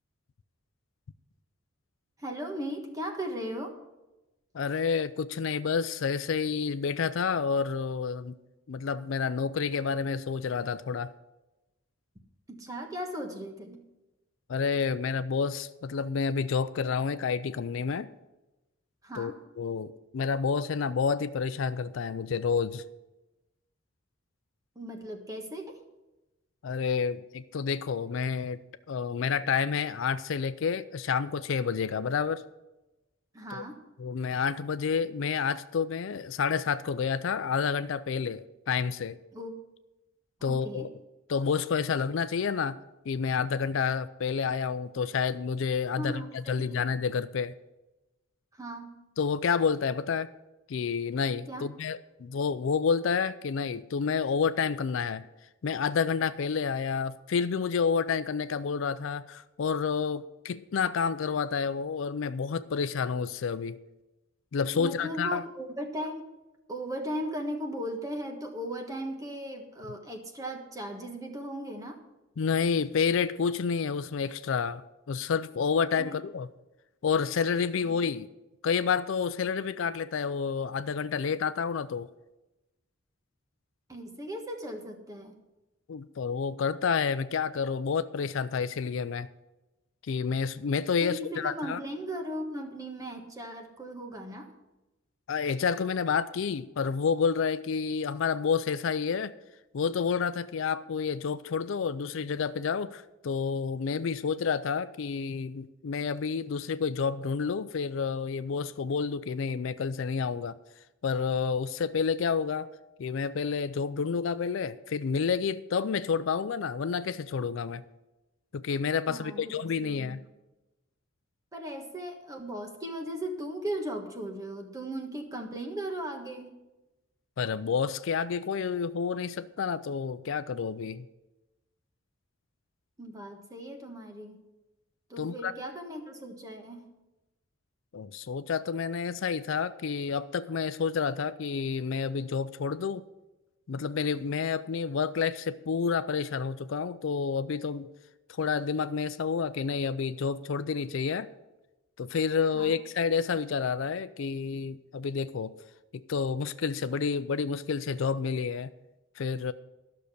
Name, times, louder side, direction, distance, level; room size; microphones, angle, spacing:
voice 1, 2.2-3.8 12.5-13.8 19.0-19.4 24.7-25.8 33.3-33.8 39.3-39.5 40.4-40.9 46.0-46.8 48.5-49.0 51.5-51.7 64.7-66.3 66.7-72.0 76.0-76.2 77.8-77.9 83.9-85.3 91.0-94.5 119.1-120.2 121.5-126.6 133.0-134.4 135.1-136.9 152.5-152.8, right 1 dB, 15° right, 1.4 m, -37 dB
voice 2, 4.5-8.4 8.7-11.1 14.5-18.1 19.2-19.3 19.6-22.8 26.6-28.6 28.9-32.4 33.5-33.6 34.0-39.2 40.4-40.9 41.3-42.8 43.1-47.5 49.2-50.3 50.7-55.2 55.6-63.8 64.5-65.4 72.4-76.5 77.0-78.3 78.6-82.1 85.9-89.3 90.1-91.8 95.3-99.3 99.7-110.6 111.0-112.7 113.0-117.8 118.5-120.2 127.4-131.1 135.2-135.5 137.9-143.1 143.7-147.9 148.4-151.3 152.0-155.5 155.9-158.7 159.2-159.5, left 6 dB, 65° left, 0.4 m, -29 dB
12.5 x 6.5 x 6.7 m
head